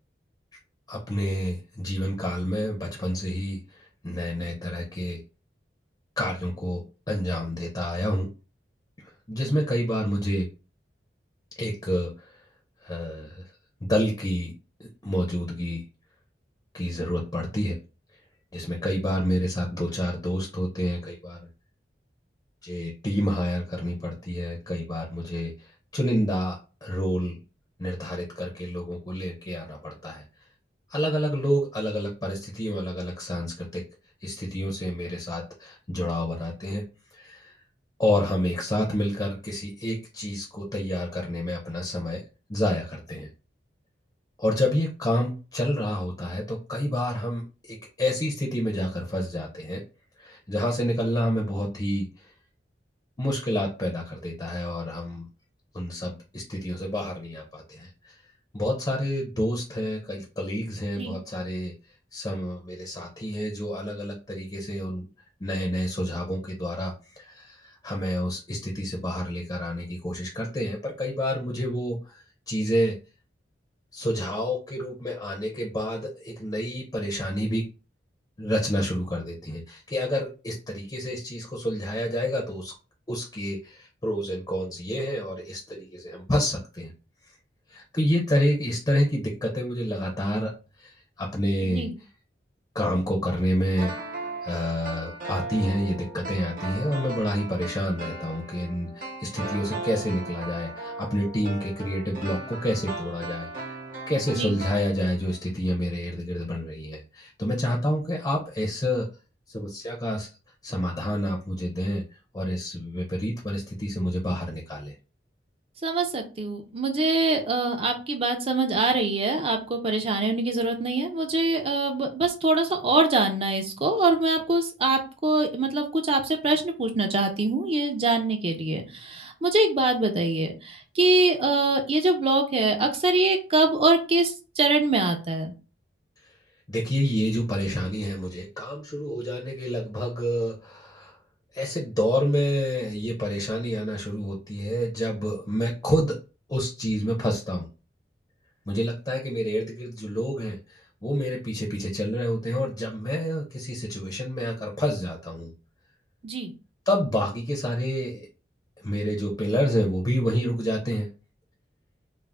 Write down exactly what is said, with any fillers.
अपने जीवन काल में बचपन से ही नए-नए तरह के कार्यों को अंजाम देता आया हूँ, जिसमें कई बार मुझे एक अ, दल की मौजूदगी की ज़रूरत पड़ती है, जिसमें कई बार मेरे साथ दो चार दोस्त होते हैं, कई बार मुझे टीम हायर करनी पड़ती है, कई बार मुझे चुनिंदा रोल निर्धारित करके लोगों को लेके आना पड़ता है। अलग-अलग लोग अलग-अलग परिस्थितियों, अलग-अलग सांस्कृतिक स्थितियों से मेरे साथ जुड़ाव बनाते हैं और हम एक साथ मिलकर किसी एक चीज़ को तैयार करने में अपना समय ज़ाया करते हैं। और जब ये काम चल रहा होता है तो कई बार हम एक ऐसी स्थिति में जाकर फँस जाते हैं, जहाँ से निकलना हमें बहुत ही मुश्किलात पैदा कर देता है और हम उन सब स्थितियों से बाहर नहीं आ पाते हैं। बहुत सारे दोस्त हैं, कई कलीग्स हैं, जी, बहुत सारे सम मेरे साथी हैं जो अलग-अलग तरीके से उन नए-नए सुझावों के द्वारा हमें उस स्थिति से बाहर लेकर आने की कोशिश करते हैं। पर कई बार मुझे वो चीज़ें सुझाव के रूप में आने के बाद एक नई परेशानी भी रचना शुरू कर देती हैं कि अगर इस तरीके से इस चीज़ को सुलझाया जाएगा तो उस उसके प्रोज़ एंड कॉन्स ये हैं और इस तरीके से हम फँस सकते हैं। तो ये तरह इस तरह की दिक्कतें मुझे लगातार अपने जी। काम को करने में अ, आती हैं, ये दिक्कतें आती हैं और मैं बड़ा ही परेशान रहता हूँ कि इन स्थितियों से कैसे निकला जाए, अपनी टीम के क्रिएटिव ब्लॉक को कैसे तोड़ा जाए, कैसे जी, सुलझाया जाए जो स्थितियाँ मेरे इर्द-गिर्द बन रही हैं। तो मैं चाहता हूँ कि आप इस समस्या का स समाधान आप मुझे दें और इस विपरीत परिस्थिति से मुझे बाहर निकालें। समझ सकती हूँ। मुझे अ, आपकी बात समझ आ रही है, आपको परेशानी होने की ज़रूरत नहीं है। मुझे अ, ब बस थोड़ा-सा और जानना है इसको और मैं आपको स आपको मतलब कुछ आपसे प्रश्न पूछना चाहती हूँ, ये जानने के लिए। मुझे एक बात बताइए कि अ, ये जो ब्लॉक है, अक्सर ये कब और किस चरण में आता है? देखिए, ये जो परेशानी है मुझे काम शुरू हो जाने के लगभग ऐसे दौर में ये परेशानी आना शुरू होती है जब मैं खुद उस चीज़ में फँसता हूँ। मुझे लगता है कि मेरे इर्द-गिर्द जो लोग हैं, वो मेरे पीछे-पीछे चल रहे होते हैं और जब मैं किसी सिचुएशन में आकर फँस जाता हूँ, जी, तब बाकी के सारे मेरे जो पिलर्स हैं, वो भी वहीं रुक जाते हैं।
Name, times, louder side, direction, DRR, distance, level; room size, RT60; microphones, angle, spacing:
voice 1, 0.9-5.2 6.2-8.3 9.0-10.5 11.6-12.3 12.8-13.4 13.8-14.5 15.0-15.8 16.7-17.8 18.5-21.4 22.6-27.4 27.8-30.2 30.9-33.9 34.2-36.8 37.1-37.5 38.0-42.2 42.5-43.3 44.4-49.8 50.2-52.3 53.2-55.2 55.7-58.2 58.5-61.7 62.1-65.1 65.4-73.0 73.9-77.7 78.4-82.7 83.1-86.9 87.7-91.9 92.7-93.9 94.4-103.8 104.1-109.1 109.5-110.3 110.6-112.0 112.3-114.9 136.7-141.1 141.5-146.2 146.5-147.7 148.7-155.5 156.9-158.3 158.8-161.1, equal, 20° left, 0 dB, 0.5 m, -28 dB
voice 2, 91.6-91.9 104.3-104.6 115.8-135.5 156.2-156.5, right 2 dB, 30° right, 4 dB, 0.5 m, -24 dB
sound 1, 93.8-105.4 105.7-105.8, right 2 dB, 50° right, 0.8 m, -37 dB
2.5 x 2.0 x 3.2 m, 0.32 s
head